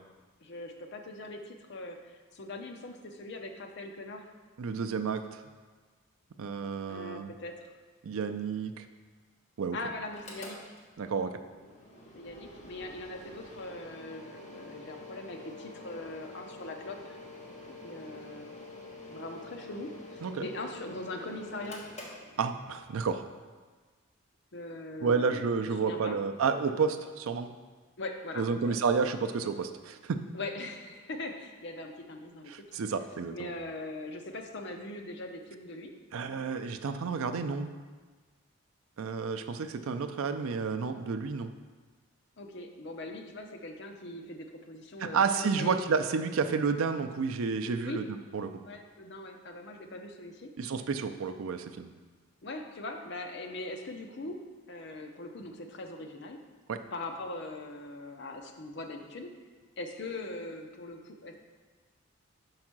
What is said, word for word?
Je ne peux pas te dire les titres. euh, Son dernier, il me semble que c'était celui avec Raphaël Quenard. Le deuxième acte, Euh, euh, Peut-être. Yannick. Ouais, ok. Ah, voilà, non, c'est Yannick. D'accord, ok. C'est Yannick. Mais il y, a- il y en a fait d'autres. euh, euh, J'ai un problème avec les titres. euh, un sur la clope, et, euh, vraiment très chelou. Ok. Et un sur, dans un commissariat. Ah, d'accord. Euh, Ouais, là, je, je je me vois souviens pas le. pas. Ah, au poste, sûrement. Ouais, voilà. Dans un commissariat, je sais pas ce que c'est au poste. Ouais. Il y avait un petit indice dans le titre. C'est ça, Mais exactement. euh, je sais pas si t'en as vu déjà des films de lui. Euh, j'étais en train de regarder, non. Euh, je pensais que c'était un autre réal, mais euh, non, de lui, non. Ok. Bon, bah lui, tu vois, c'est quelqu'un qui fait des propositions euh, Ah, si, je vois qu'il a. C'est lui qui a fait le Dain, donc oui, j'ai j'ai vu le Dain, Oui. pour le coup. Ouais, dedans, ouais. Ah bah moi, je l'ai pas vu celui-ci. Ils sont spéciaux, pour le coup, ouais, ces films. Ouais, tu vois. Bah, et- mais est-ce que du coup, euh, pour le coup, donc c'est très original Ouais. par rapport euh, à ce qu'on voit d'habitude. Est-ce que euh, pour le coup, est-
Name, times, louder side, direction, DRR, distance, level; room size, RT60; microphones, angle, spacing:
voice 1, 0.4-4.3 6.9-7.7 9.7-10.7 12.1-17.2 17.8-18.5 19.1-21.9 24.5-25.5 25.8-26.2 28.0-28.8 30.3-32.5 33.3-35.9 42.4-45.8 47.8-48.0 48.6-50.5 52.4-54.4 54.7-56.4 56.9-59.3 59.8-61.4, left 2 dB, 50° left, 4 dB, 0.6 m, -41 dB
voice 2, 4.6-5.4 6.4-7.3 8.0-8.9 9.6-9.8 11.0-11.4 20.2-20.5 22.4-23.2 25.0-27.5 28.4-30.2 32.5-33.5 36.1-37.7 39.0-41.5 45.0-48.0 48.3-48.5 50.6-51.9 56.7-56.8, right 5 dB, 75° right, 8 dB, 0.4 m, -30 dB
Mechanical fan, 10.1-22.9, left 2 dB, 30° left, 1.2 m, -47 dB
5.3 x 4.8 x 6.0 m, 1.4 s
head